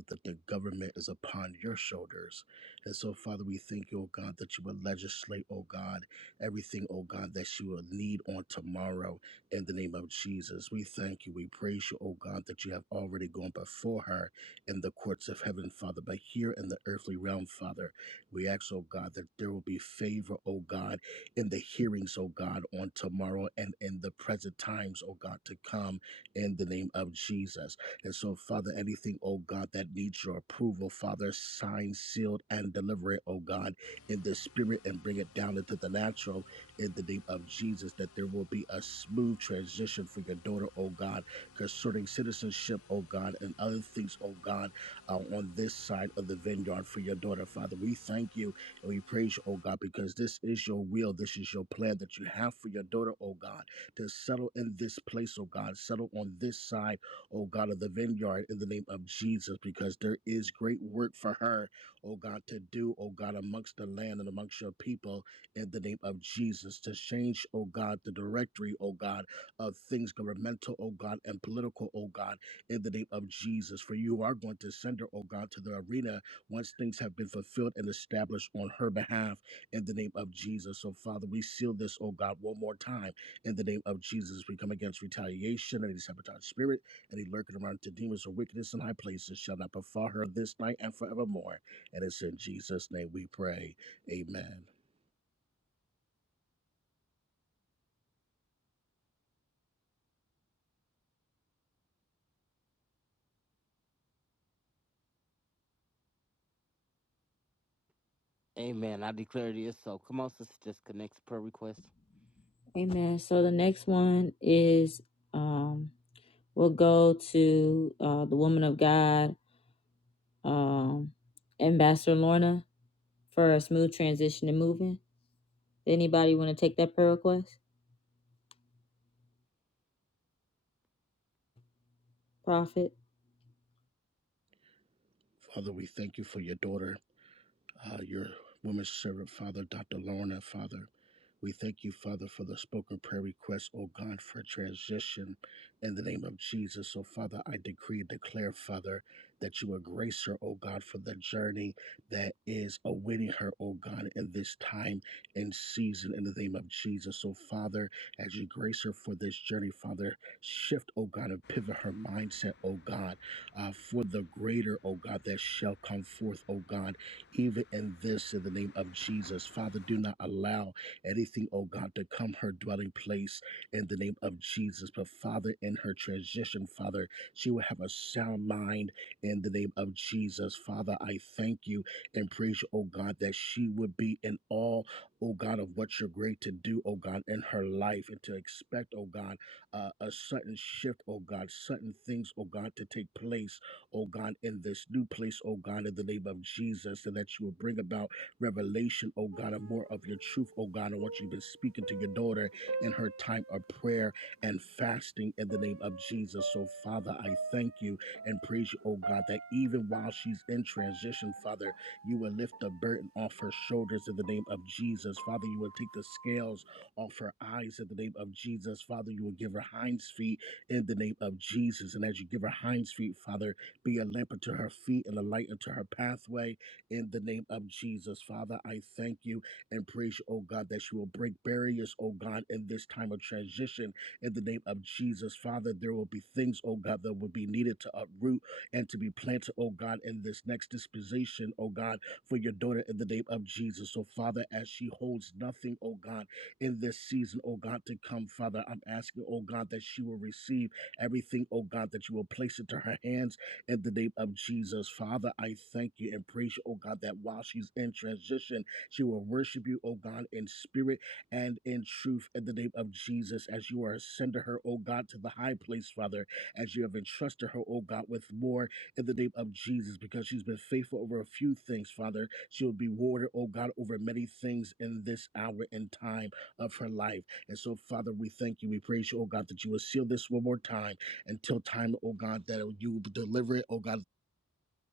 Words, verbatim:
that the government is upon your shoulders. And so, Father, we thank you, oh God, that you would legislate, oh God, everything, oh God, that you will need on tomorrow in the name of Jesus. We thank you. We praise you, oh God, that you have already gone before her in the courts of heaven, Father. But here in the earthly realm, Father, we ask, oh God, that there will be favor, oh God, in the hearings, oh God, on tomorrow and in the present times, oh God, to come in the name of Jesus. And so, Father, anything, oh God, that needs your approval, Father, sign, sealed, and deliver it, oh God, in the spirit and bring it down into the natural in the name of Jesus, that there will be a smooth transition for your daughter, oh God, concerning citizenship, oh God, and other things, oh God, uh, on this side of the vineyard for your daughter, Father. We thank you and we praise you, oh God, because this is your will, this is your plan that you have for your daughter, oh God, to settle in this place, oh God, settle on this side, oh God, of the vineyard in the name of Jesus, because there is great work for her, oh God, to do, oh God, amongst the land and amongst your people in the name of Jesus, to change, oh God, the directory, oh God, of things governmental, oh God, and political, oh God, in the name of Jesus. For you are going to send her, oh God, to the arena once things have been fulfilled and established on her behalf in the name of Jesus. So, Father, we seal this, oh God, one more time in the name of Jesus. We come against retaliation and any sabotage spirit, any lurking around to demons or wickedness in high places shall not befall her this night and forevermore. And it's in Jesus' name we pray. Amen. Amen. I declare it is so. Come on, sister, just connect prayer request. Amen. So the next one is um we'll go to uh the woman of God, um Ambassador Lorna, for a smooth transition and moving. Anybody want to take that prayer request? Prophet. Father, we thank you for your daughter, uh, your woman's servant, Father, Doctor Lorna, Father. We thank you, Father, for the spoken prayer request, oh God, for transition in the name of Jesus. So, Father, I decree and declare, Father, that you will grace her, oh God, for the journey that is awaiting her, oh God, in this time and season in the name of Jesus. So, Father, as you grace her for this journey, Father, shift, oh God, and pivot her mindset, oh God, uh, for the greater, oh God, that shall come forth, oh God, even in this, in the name of Jesus. Father, do not allow anything, oh God, to come her dwelling place in the name of Jesus. But Father, in her transition, Father, she will have a sound mind in the name of Jesus. Father, I thank you and praise you, oh God, that she would be in awe, oh God, of what you're great to do, oh God, in her life, and to expect, oh God, uh, a sudden shift, oh God, sudden things, oh God, to take place, oh God, in this new place, oh God, in the name of Jesus, and that you will bring about revelation, oh God, of more of your truth, oh God, and what you've been speaking to your daughter in her time of prayer and fasting in the name of Jesus. So, Father, I thank you and praise you, oh God, that even while she's in transition, Father, you will lift the burden off her shoulders in the name of Jesus. Father, you will take the scales off her eyes in the name of Jesus. Father, you will give her hinds feet in the name of Jesus. And as you give her hinds feet, Father, be a lamp unto her feet and a light unto her pathway in the name of Jesus. Father, I thank you and praise you, oh God, that you will break barriers, oh God, in this time of transition in the name of Jesus. Father, there will be things, oh God, that will be needed to uproot and to be planted, oh God, in this next dispensation, oh God, for your daughter in the name of Jesus. So, Father, as she holds nothing, oh God, in this season, oh God, to come, Father, I'm asking, oh God, that she will receive everything, oh God, that you will place into her hands in the name of Jesus. Father, I thank you and praise you, oh God, that while she's in transition, she will worship you, oh God, in spirit and in truth in the name of Jesus, as you are sending her, oh God, to the high place, Father, as you have entrusted her, oh God, with more in the name of Jesus, because she's been faithful over a few things, Father. She will be rewarded, oh God, over many things in this hour and time of her life. And so, Father, we thank you. We praise you, oh God, that you will seal this one more time until time, oh God, that you will deliver it, oh God,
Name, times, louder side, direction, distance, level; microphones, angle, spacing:
voice 1, 0.0-94.6 135.4-137.4 137.8-140.9 141.4-284.0, right 3 dB, 25° right, 0.6 m, -37 dB
sound 1, 33.8-49.7, left 4 dB, 90° left, 5.0 m, -59 dB
voice 2, 108.6-111.8, equal, 5° right, 1.1 m, -40 dB
voice 3, 112.7-115.0 115.3-115.9 116.6-119.3 120.4-121.1 121.6-122.6 123.4-125.0 125.9-127.4 132.5-132.9, left 3 dB, 25° left, 0.5 m, -26 dB
sound 2, 161.4-170.0, left 4 dB, 50° left, 4.5 m, -59 dB
sound 3, 199.3-203.9 204.4-204.5 205.5-214.5 214.9-216.8, right 4 dB, 70° right, 1.4 m, -42 dB
head